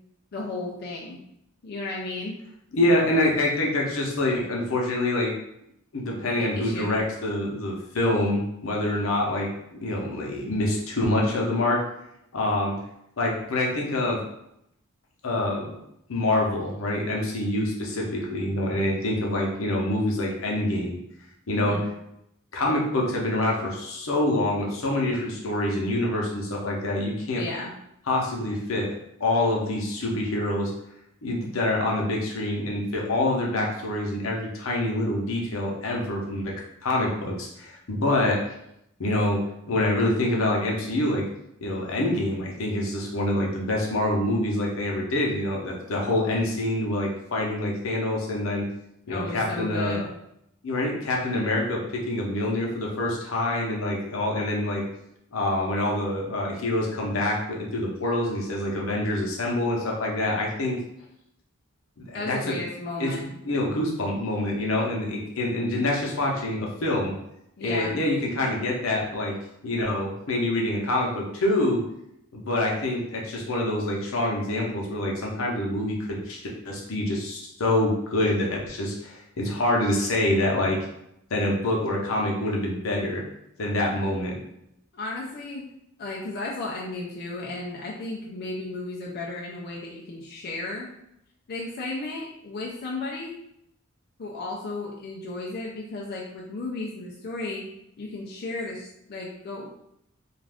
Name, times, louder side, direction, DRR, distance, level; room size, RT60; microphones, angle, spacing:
voice 1, 0.3-1.2 1.6-2.4 6.4-7.0 21.5-21.8 27.3-27.7 49.1-50.1 62.1-63.2 67.6-67.9 84.9-85.7 86.0-90.9 91.5-93.4 94.2-97.7 98.0-99.7, left 2 dB, 50° left, -3 dB, 0.4 m, -34 dB
voice 2, 2.7-5.3 5.9-11.8 12.3-12.7 13.2-14.2 15.2-15.8 16.1-21.0 21.5-21.8 22.5-27.5 28.1-28.9 29.2-30.7 31.2-36.5 36.8-38.4 39.0-39.4 39.7-41.3 41.6-48.7 49.1-50.0 50.6-54.8 55.3-60.8 62.0-62.6 63.0-63.1 63.4-67.1 67.6-69.3 69.6-71.8 72.3-80.8 81.3-83.2 83.6-84.4, left 1 dB, 80° left, -1 dB, 0.7 m, -26 dB
2.4 x 2.4 x 3.4 m, 0.79 s
head